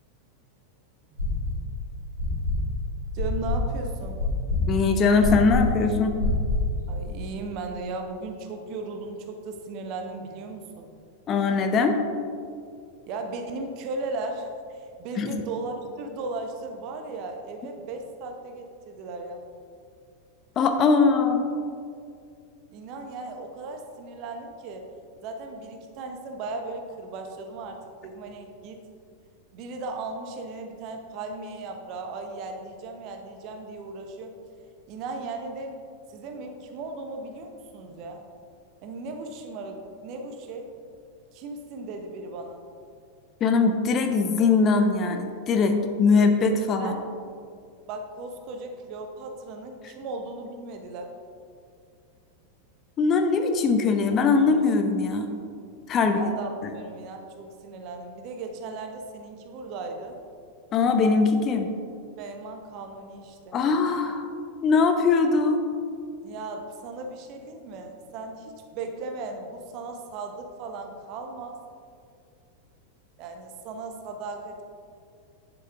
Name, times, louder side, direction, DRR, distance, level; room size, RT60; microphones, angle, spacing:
sound 1, 1.2-1.8 2.2-6.8, left 2 dB, 85° left, 2.0 m, -26 dB
voice 1, 3.1-4.2 6.9-10.9 13.1-19.4 22.7-24.9 25.2-28.8 29.5-34.3 34.9-35.8 36.1-38.2 38.8-40.7 41.3-42.6 46.8-47.1 47.9-51.1 56.0-60.2 62.2-63.6 66.2-71.6 73.2-74.6, right 3 dB, 40° right, 4 dB, 0.9 m, -37 dB
voice 2, 4.7-6.2 11.3-12.0 15.2-15.3 20.6-21.5 43.4-46.9 53.0-55.3 55.9-56.2 56.6-56.7 60.7-61.7 63.5-64.3 64.6-65.6, left 4 dB, 30° left, 6 dB, 0.7 m, -21 dB
9.2 x 7.4 x 3.5 m, 2.3 s
figure-of-eight pair, 90°, 0 cm